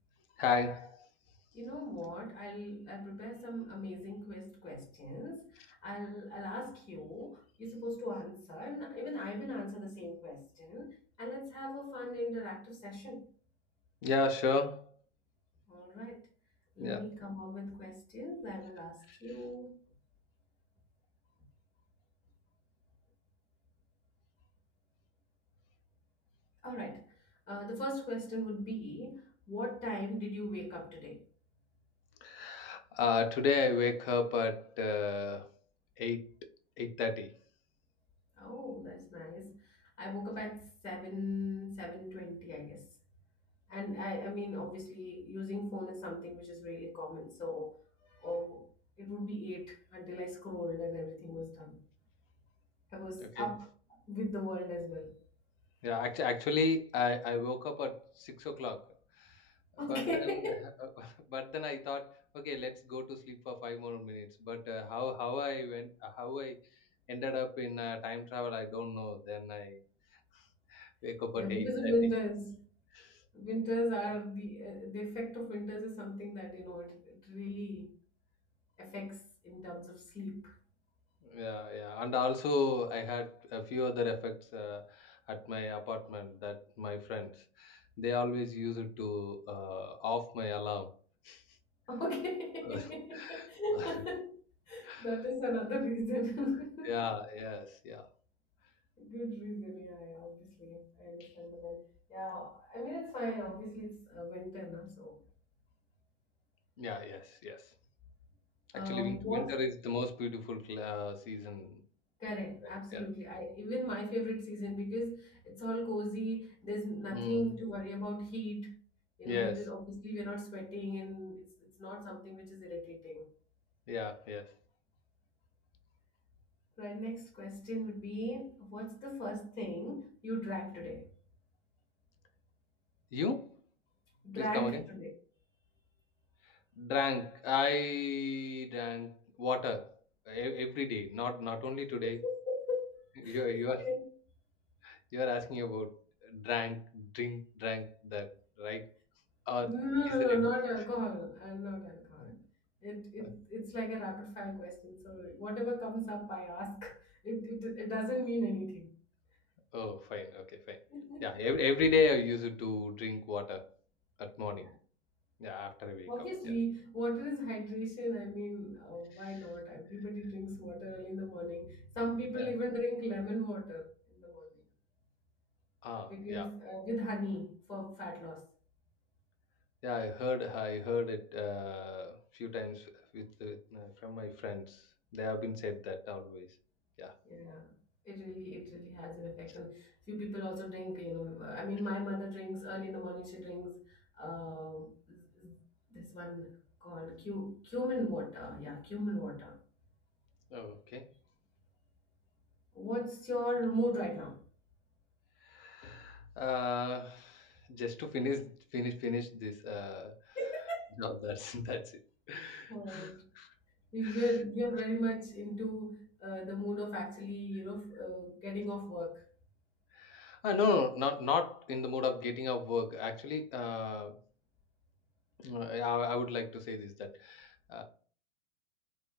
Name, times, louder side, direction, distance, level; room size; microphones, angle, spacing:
voice 1, 0.4-1.1 14.0-14.9 16.8-17.0 19.1-19.4 32.2-35.5 36.0-36.2 36.8-37.3 53.2-53.5 55.8-58.8 59.2-59.5 59.9-60.5 60.8-66.6 67.1-69.8 70.7-71.9 72.9-73.2 74.0-74.1 81.2-90.9 91.2-91.4 92.6-93.9 94.8-95.2 96.8-98.0 101.2-101.3 106.8-107.6 108.8-111.8 112.9-113.1 117.1-117.5 119.2-119.6 123.9-124.5 133.1-133.5 134.3-134.8 136.8-139.9 140.3-142.2 143.2-143.8 144.8-145.9 146.2-148.3 148.6-148.9 149.5-149.7 150.1-150.4 153.2-153.3 159.7-160.8 161.2-163.6 164.2-164.7 165.4-166.1 166.4-166.5 169.1-169.3 172.4-172.5 175.8-176.5 179.8-184.9 185.1-186.5 187.0-187.1 200.5-201.0 205.4-210.4 211.0-212.0 212.3-213.5 214.0-214.3 219.9-224.2 225.4-227.8, left 4 dB, 50° left, 0.5 m, -35 dB
voice 2, 1.5-13.3 15.7-16.2 16.8-19.8 26.6-27.1 27.5-31.2 38.4-42.8 43.7-47.8 48.1-48.7 49.0-51.8 52.9-53.7 54.1-55.2 59.8-60.6 71.4-72.6 73.3-77.9 78.8-80.5 91.9-94.4 94.7-97.0 99.0-101.8 102.1-105.2 108.7-109.5 112.2-118.8 119.2-123.2 126.8-131.0 134.2-135.1 142.0-143.0 143.2-143.4 143.7-144.1 149.6-152.4 152.8-158.9 160.9-161.3 164.5-164.7 166.1-174.5 176.1-178.4 187.2-187.7 188.0-195.6 195.9-196.5 196.8-199.6 202.7-204.4 210.4-211.0 212.7-213.2 213.9-219.2, left 1 dB, 10° left, 0.6 m, -38 dB
2.4 x 2.2 x 2.3 m
hypercardioid pair, 125°, 36 cm